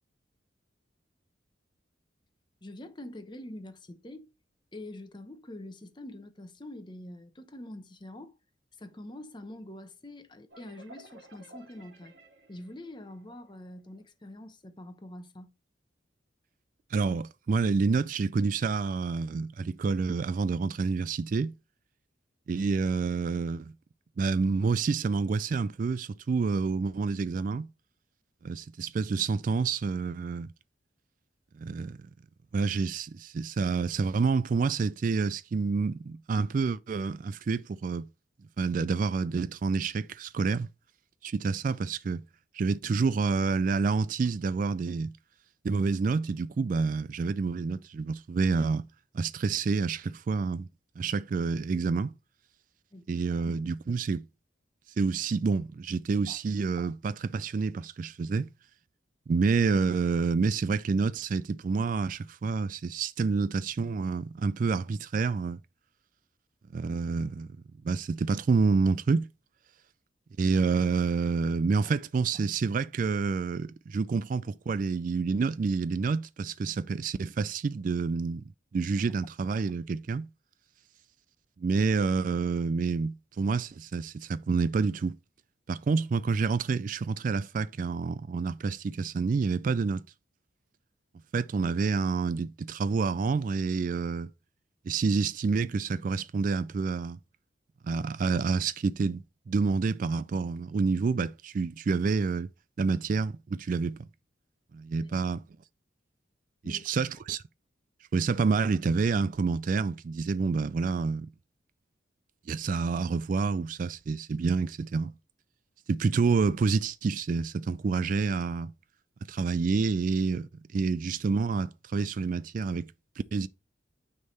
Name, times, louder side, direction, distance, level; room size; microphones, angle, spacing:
voice 1, 2.6-4.3 4.7-8.3 8.8-12.1 12.5-15.5 52.9-53.4 56.3-56.4 105.0-105.2 106.6-106.8, left 1 dB, 25° left, 0.9 m, -45 dB
sound 1, 10.5-14.0, right 1 dB, 65° right, 2.0 m, -54 dB
voice 2, 16.9-21.5 22.5-23.7 24.2-27.7 28.4-30.5 31.6-32.0 32.5-38.0 38.6-40.7 41.2-42.2 42.5-45.1 45.6-48.9 49.1-50.7 51.0-52.1 53.1-54.2 55.0-58.5 59.3-65.6 66.7-67.5 67.8-69.3 70.4-78.4 78.7-80.3 81.6-85.2 85.7-90.0 91.3-94.3 94.9-97.2 97.8-102.5 102.8-104.0 104.7-105.4 106.6-107.4 108.1-111.3 112.5-115.1 115.9-118.7 119.3-122.9 123.3-123.5, right 4 dB, 45° right, 0.3 m, -28 dB
9.6 x 3.5 x 4.1 m
head